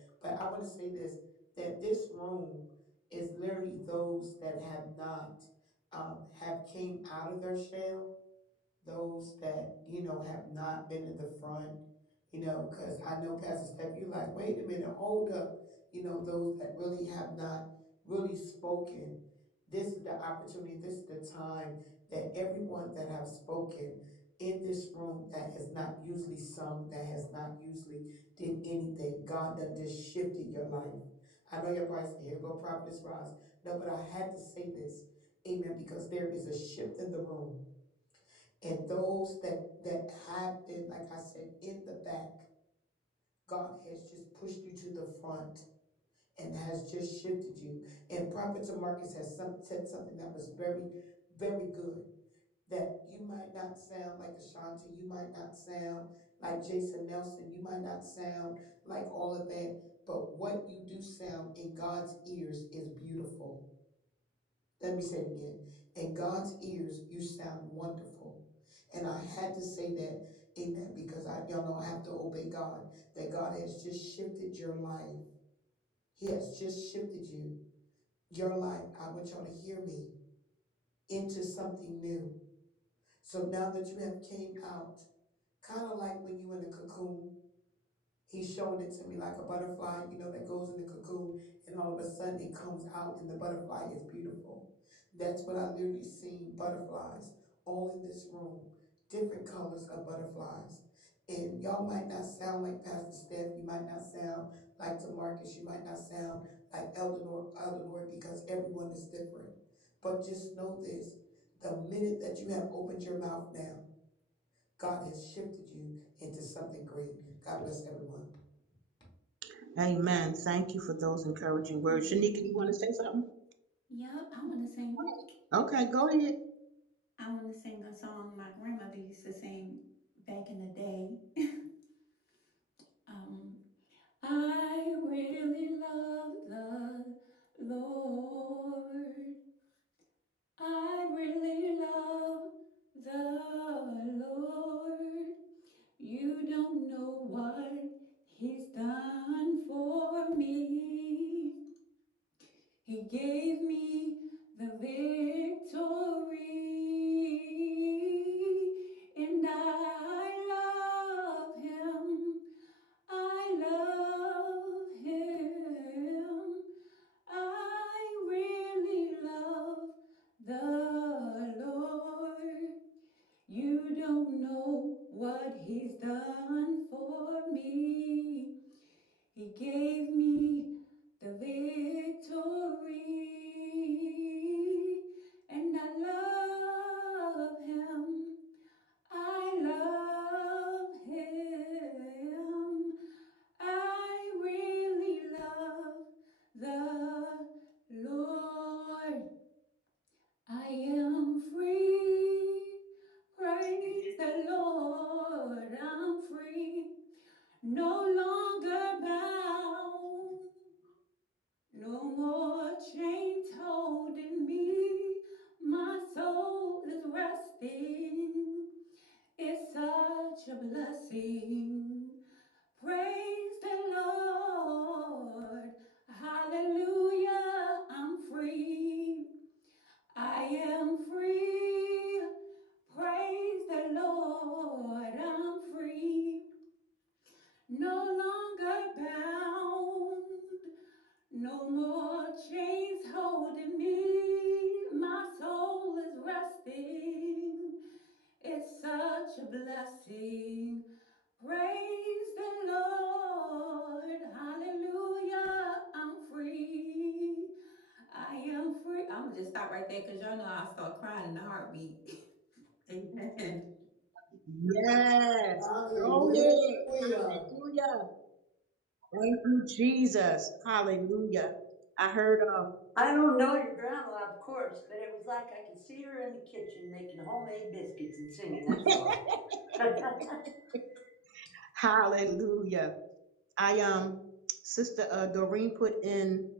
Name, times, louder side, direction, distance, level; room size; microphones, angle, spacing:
voice 1, 0.2-1.1 1.6-2.6 3.1-5.3 5.9-8.0 8.8-11.7 12.3-15.5 15.9-17.6 18.0-19.1 19.7-21.7 22.1-23.9 24.4-31.0 31.5-33.3 33.6-34.9 35.4-37.6 38.3-42.2 43.5-45.4 46.4-50.9 51.3-52.0 52.7-56.0 56.4-59.7 60.1-63.6 64.8-65.5 65.9-68.4 68.7-70.2 70.5-75.2 76.2-77.5 78.3-80.1 81.1-82.3 83.2-84.8 85.6-87.3 88.3-94.6 94.9-97.3 97.7-98.6 99.1-104.4 104.8-106.4 106.7-109.5 110.0-111.1 111.5-113.8 114.8-115.9 116.2-118.2 265.6-266.5 266.9-267.4, equal, 25° left, 1.2 m, -40 dB
voice 2, 119.4-123.2 125.1-125.2 125.5-126.4 264.6-265.6 266.0-266.9 267.2-268.1 269.1-271.5 272.0-272.7 278.7-279.4 279.7-279.8 281.3-282.9 283.6-284.2 284.6-286.4, right 5 dB, 75° right, 0.3 m, -29 dB
voice 3, 121.9-122.5 123.9-125.1 127.2-129.8 130.3-131.6 133.1-133.6 133.9-137.1 137.6-139.3 140.6-142.5 142.9-145.3 146.0-147.9 148.3-151.6 152.4-152.5 152.9-154.2 154.5-162.8 163.1-166.6 167.3-169.9 170.4-172.7 173.5-178.5 179.4-180.6 181.2-188.3 189.1-193.3 193.6-196.0 196.5-197.5 197.9-199.2 200.5-202.8 203.4-210.4 211.7-218.6 219.0-222.4 222.8-225.7 226.1-229.2 229.8-232.3 232.9-236.5 237.3-240.6 241.3-248.0 248.4-250.8 251.4-262.2 262.9-263.6, right 1 dB, 55° left, 1.0 m, -36 dB
voice 4, 273.0-275.6 275.9-279.1 279.8-280.7, equal, 5° left, 0.7 m, -34 dB
4.5 x 2.3 x 2.2 m
head